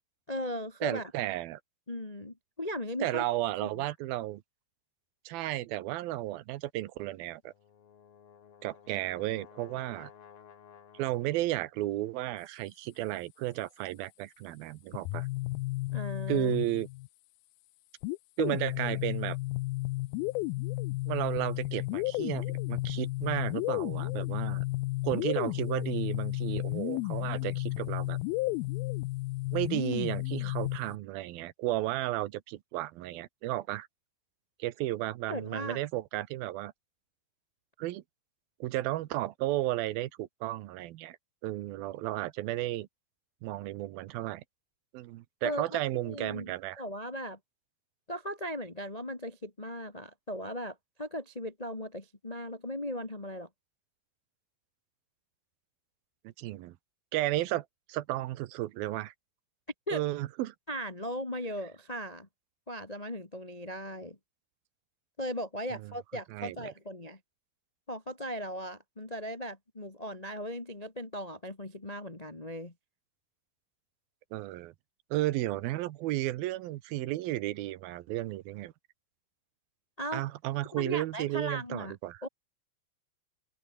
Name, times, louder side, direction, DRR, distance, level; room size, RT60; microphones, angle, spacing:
voice 1, 0.3-1.1 1.9-3.2 3.6-3.8 15.9-16.5 35.3-35.8 45.4-47.4 48.1-53.5 59.9-60.0 60.7-62.3 62.7-64.2 65.2-67.2 67.9-72.7 80.0-80.2 80.7-81.9 82.2-82.3, equal, 30° left, 0.7 m, -38 dB
voice 2, 0.8-1.6 3.0-4.4 5.3-7.5 8.6-10.1 10.9-15.3 16.3-16.9 18.4-19.4 21.1-24.6 25.0-28.2 29.5-33.9 34.6-36.7 37.8-38.0 38.6-41.2 41.4-42.9 43.4-44.4 44.9-46.8 56.2-56.8 57.1-59.1 59.9-60.5 65.7-65.9 66.3-66.7 74.3-74.7 75.1-78.7 80.1-82.2, right 16 dB, 80° right, 2.8 m, -33 dB
Brass instrument, 7.4-11.7, left 8 dB, 70° left, 4.7 m, -55 dB
sound 1, 14.9-17.1 18.0-31.0, left 21 dB, 90° left, 2.5 m, -33 dB
open air
omnidirectional pair, 4.2 m